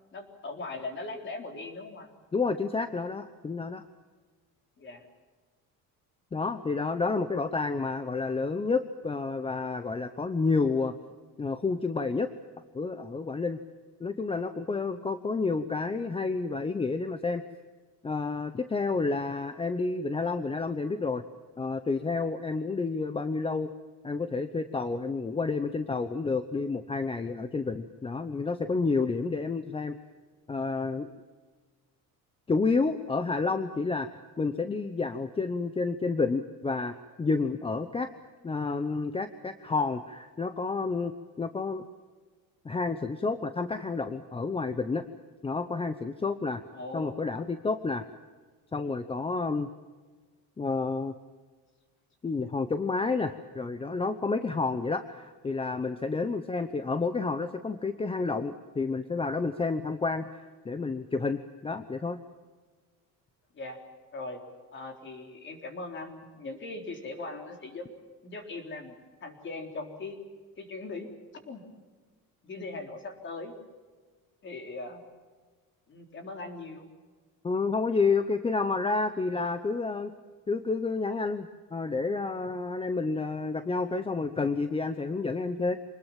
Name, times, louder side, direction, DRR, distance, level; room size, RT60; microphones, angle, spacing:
voice 1, 0.1-2.1 4.8-5.0 46.7-47.2 63.5-63.8 64.1-64.4 64.7-67.9 68.2-68.9 69.2-70.2 70.6-71.6 72.4-73.5 74.4-75.0 75.9-76.9, left 3 dB, 30° left, 4 dB, 3.9 m, -40 dB
voice 2, 2.3-3.8 6.3-10.9 11.4-12.3 12.7-13.6 14.0-17.4 18.0-21.2 21.6-23.7 24.0-30.0 30.5-31.1 32.5-38.1 38.4-41.9 42.6-45.0 45.4-46.6 46.9-48.1 48.7-49.7 50.6-51.1 52.2-62.2 77.4-80.1 80.5-85.8, left 4 dB, 15° left, 10 dB, 0.8 m, -30 dB
26.5 x 20.5 x 7.3 m, 1.4 s
cardioid pair, 155°, 36 cm